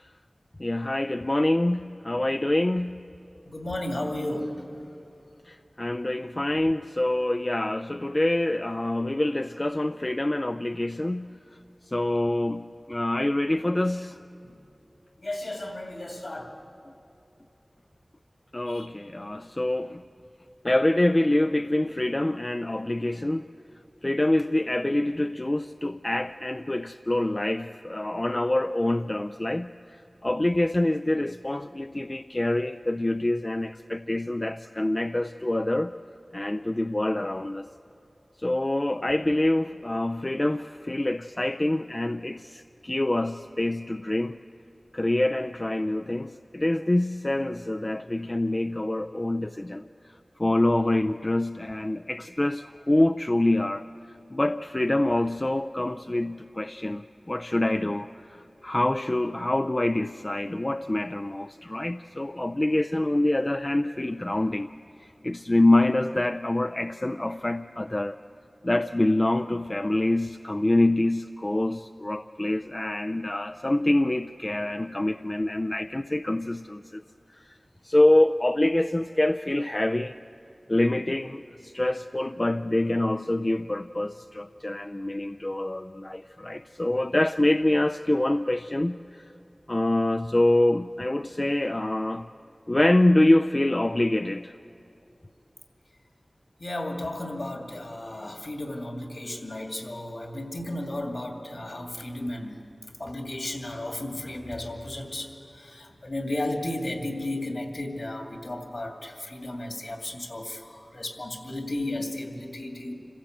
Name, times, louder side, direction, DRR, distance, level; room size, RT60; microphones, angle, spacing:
voice 1, 0.6-3.0 5.5-11.3 11.9-14.2 18.5-20.0 20.6-23.5 24.0-35.9 36.3-37.7 38.4-44.4 44.9-50.1 50.4-53.9 54.3-64.7 65.0-68.2 68.6-77.0 77.4-77.6 77.8-80.2 80.7-89.3 89.7-92.3 92.7-94.5, left 1 dB, 35° left, 8 dB, 0.4 m, -26 dB
voice 2, 3.5-4.5 14.4-14.6 15.2-16.6 18.7-18.9 96.6-102.6 103.0-112.9, left 1 dB, 65° left, 3 dB, 2.5 m, -34 dB
26.5 x 16.5 x 7.9 m, 2.7 s
wide cardioid pair, 50°, 0 cm